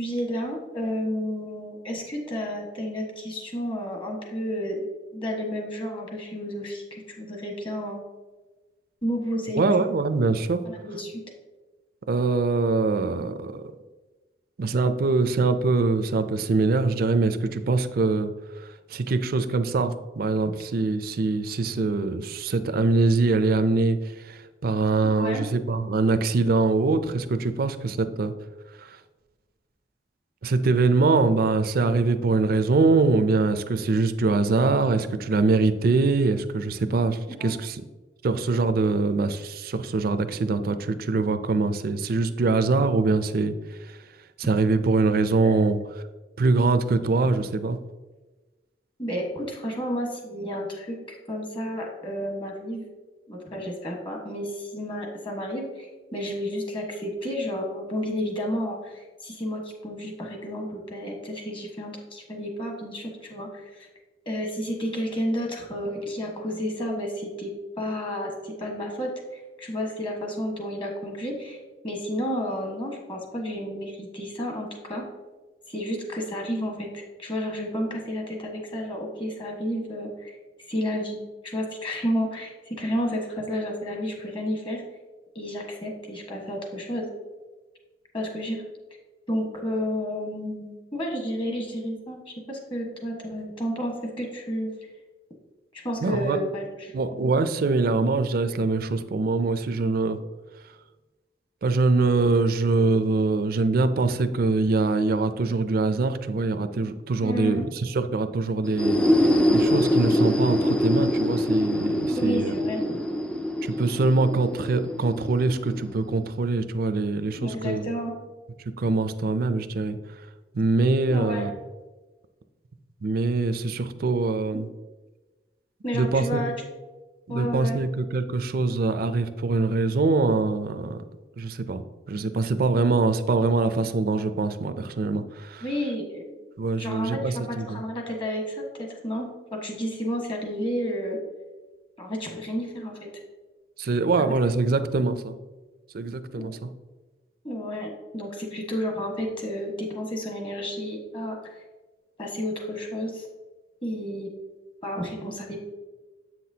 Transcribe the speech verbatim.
Sujet-là, euh, est-ce que tu as, une autre question euh, un peu euh, dans le même genre, un peu philosophique, que tu voudrais bien m'opposer Ouais, ouais, du ouais, bien sûr. coup, de suite? Euh, bah, c'est un peu, c'est un peu, c'est un peu similaire, je dirais, mais est-ce que tu penses que si quelque chose comme ça, par exemple, si, si, si ce- cette amnésie, elle est amenée par un, je Ouais. sais pas, un accident ou autre, est-ce que tu penses que cette, cet événement, ben, c'est arrivé pour une raison, ou bien est-ce que c'est juste du hasard? Est-ce que tu l'as mérité? Est-ce que je sais pas, qu'est-ce que c'est- sur ce genre de, ben, sur ce genre d'accident, toi, tu, tu le vois comment? C'est, c'est juste du hasard, ou bien c'est, c'est arrivé pour une raison plus grande que toi, je sais pas. Ben écoute, franchement, moi, s'il y a un truc comme ça euh, m'arrive, en tout cas, j'espère pas, mais si ma- ça m'arrive, ben je vais juste l'accepter. Genre, bon, bien évidemment, si c'est moi qui conduis, par exemple, ben peut-être que j'ai fait un truc qu'il fallait pas, bien sûr, tu vois. Euh, si c'était quelqu'un d'autre euh, qui a causé ça, ben, c'était pas, c'était pas de ma faute. Tu vois, c'est la façon dont il a conduit. Mais sinon, euh, non, je pense pas que j'ai mérité ça, en tout cas. C'est juste que ça arrive, en fait. Tu vois, genre, je vais pas me casser la tête avec ça. Genre, ok, ça arrive, euh, c'est la vie. Tu vois, c'est carrément, c'est carrément cette phrase-là. Genre, c'est la vie, je peux rien y faire. Et j'accepte et je passe à autre chose. Tu vois ce que je veux dire? Donc, euh, ouais, je dirais, je dirais ça. Je sais pas ce que toi, t'en t'en penses. Est-ce que tu je pense Ouais, ouais. que, par exemple, Ouais, ouais, similairement, je dirais que c'est la même chose pour moi. Moi aussi, je ne, ben, je ne, je, euh, j'aime bien penser qu'il y a, il y aura toujours du hasard, tu vois, il y aura tou- toujours des, hmm, c'est sûr qu'il y aura toujours des, des choses qui ne sont pas entre tes mains, tu vois, c'est, oui, c'est, c'est vrai. tu peux seulement contré- contrôler ce que tu peux contrôler, tu vois, les, les choses que Exactement. tu commences toi-même, je dirais. Mais, euh, Ouais. mais c'est surtout euh, Mais de genre, tu penser, vas. tu- de Ouais, ouais. penser que quelque chose arrive pour une raison, euh, je sais pas. Je sais pas, c'est pas vraiment, c'est pas vraiment la façon dont je pense, moi, personnellement. Oui. euh, Ouais, Genre, je, en j'ai vrai, pas tu vas cette pas te idée. prendre la tête avec ça, peut-être, non? Genre, tu te dis, c'est bon, c'est arrivé. euh, En fait, tu peux rien y faire, en fait. C'est, ouais, voilà, c'est exactement ça. C'est exactement ça. Ouais. Donc, c'est plutôt, genre, en fait, euh, dépenser son énergie à passer à autre chose. Et bah, après, bon, ça dépend.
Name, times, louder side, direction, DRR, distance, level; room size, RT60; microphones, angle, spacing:
voice 1, 0.0-4.9 5.1-8.0 9.0-9.6 10.6-11.1 25.2-25.5 37.4-37.5 45.4-45.6 49.0-52.9 53.3-63.9 64.2-75.0 75.7-80.4 80.7-84.8 85.3-87.1 88.1-88.6 89.3-94.7 95.7-97.4 107.2-107.7 112.1-113.1 117.4-118.1 121.1-121.5 125.8-126.5 127.3-127.8 135.6-136.4 136.8-141.2 142.0-143.0 144.2-144.3 146.3-146.6 147.4-151.5 152.2-153.3 153.8-154.3 154.8-155.6, equal, 30° left, 1 dB, 1.3 m, -31 dB
voice 2, 9.5-10.6 12.1-13.6 14.6-18.3 18.9-24.0 24.2-28.3 28.8-29.0 30.4-37.8 38.2-43.5 44.4-45.8 46.4-47.8 96.0-96.4 96.9-100.2 101.6-109.0 109.5-112.5 113.6-117.9 118.8-120.0 120.5-121.5 123.0-124.7 125.9-126.4 127.3-131.0 131.4-131.8 132.1-135.6 136.6-137.8 143.8-145.3 145.9-146.7, right 3 dB, 55° right, 10 dB, 0.4 m, -23 dB
sound 1, 108.6-116.3, left 1 dB, 5° left, 0.3 m, -24 dB
7.8 x 5.9 x 2.8 m, 1.2 s
head